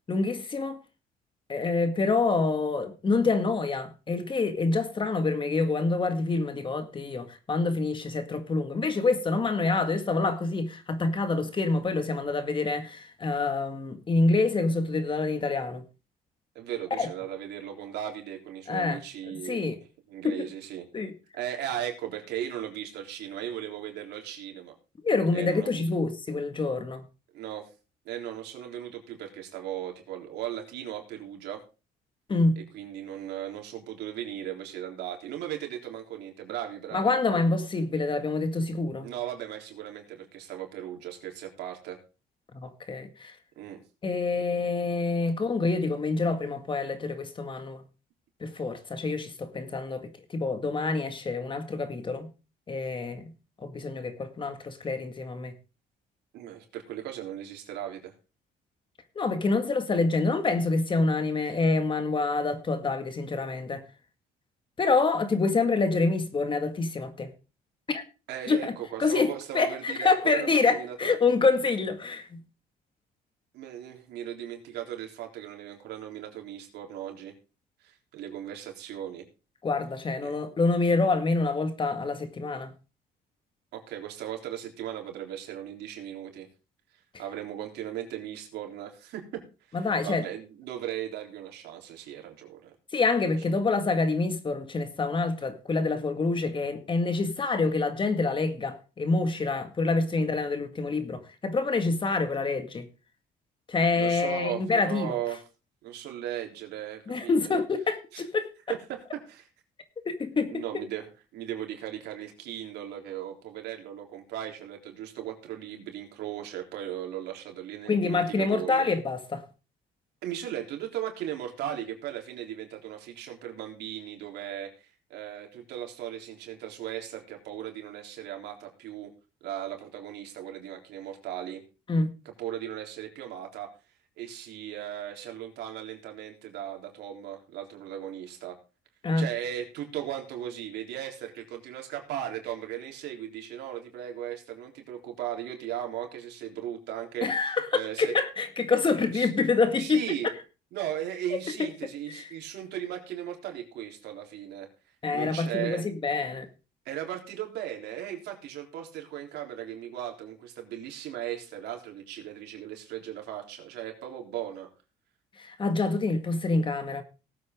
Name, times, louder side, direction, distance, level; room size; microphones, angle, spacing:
voice 1, 0.1-0.8 1.5-15.8 17.0-17.1 18.7-19.0 19.3-19.8 20.2-20.5 20.9-21.1 25.0-27.0 32.3-32.6 36.9-39.1 42.5-43.3 44.0-47.8 48.4-52.3 52.7-53.3 53.6-55.5 59.2-63.8 64.8-67.3 67.9-68.0 68.5-68.7 69.0-72.4 79.6-82.7 89.7-90.3 92.9-102.9 103.7-105.1 107.1-108.5 110.1-110.5 117.9-119.4 131.9-132.1 139.0-139.3 147.2-147.7 148.0-150.0 151.6-151.7 152.1-152.3 155.0-156.5 165.4-167.0, left 3 dB, 30° left, 1.9 m, -27 dB
voice 2, 16.6-20.8 21.3-24.8 25.3-25.8 27.3-27.7 28.1-31.6 32.7-37.1 39.0-42.0 43.6-43.8 56.3-58.1 68.3-71.0 73.5-77.3 77.8-79.3 80.2-80.3 83.7-86.5 87.2-92.7 104.0-105.4 105.8-107.6 108.1-108.2 108.9-109.4 110.5-118.8 120.2-129.1 129.4-131.6 132.4-133.7 134.2-138.6 139.2-148.1 149.1-149.3 149.8-150.3 150.7-154.7 155.1-155.8 156.9-164.7, right 11 dB, 80° right, 3.7 m, -37 dB
18.5 x 8.2 x 3.7 m
cardioid pair, 110°, 17 cm